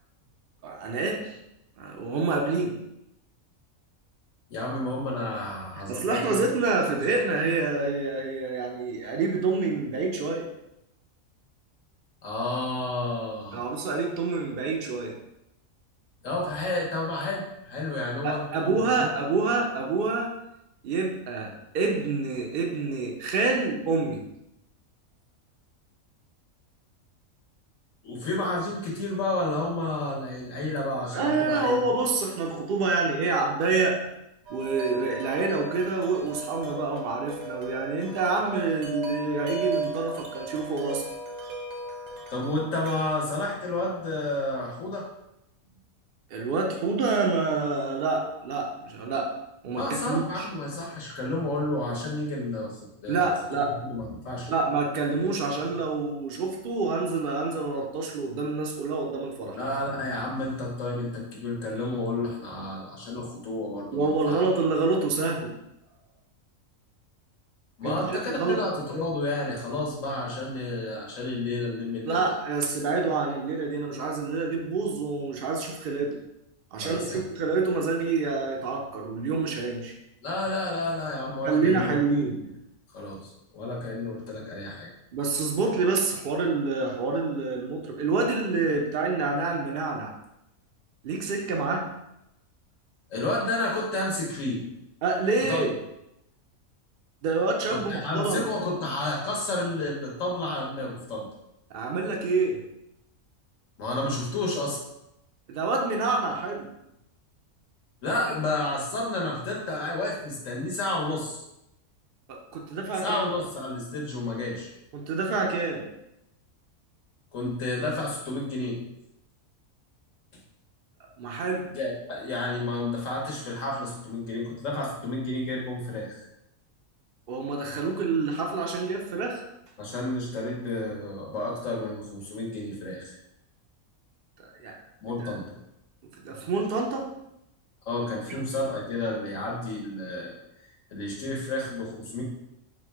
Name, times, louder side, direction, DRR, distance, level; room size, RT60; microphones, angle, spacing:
voice 1, 0.6-1.4 1.8-2.8 5.9-10.5 13.5-15.2 18.2-20.3 20.8-24.2 31.1-34.0 34.5-41.0 46.3-49.3 49.6-50.5 53.1-53.7 54.5-59.6 63.9-65.5 67.8-68.6 72.0-76.2 76.7-79.9 81.4-82.4 85.1-90.1 91.0-91.9 95.0-95.8 97.2-98.5 101.7-102.6 105.5-106.7 108.3-108.4 112.3-113.2 114.9-115.9 121.2-121.7 127.3-129.4 134.4-134.8 135.2-135.4 136.2-137.1 138.3-138.5, right 3 dB, 60° right, 1 dB, 0.5 m, -27 dB
voice 2, 4.5-6.4 12.2-13.6 16.2-19.1 28.0-31.8 42.3-45.0 49.7-53.3 53.8-54.5 59.5-64.4 67.8-72.2 76.8-77.2 80.2-81.9 82.9-84.9 93.1-94.6 95.4-95.7 97.7-101.3 103.8-104.8 108.0-111.4 113.0-114.7 117.3-118.8 121.7-126.3 129.8-133.2 135.0-135.5 137.9-140.3 140.9-142.2, left 2 dB, 65° left, -2 dB, 1.3 m, -31 dB
Wind chime, 34.5-43.1, right 4 dB, 80° right, 1.2 m, -36 dB
4.1 x 2.1 x 4.4 m, 0.85 s
omnidirectional pair, 1.5 m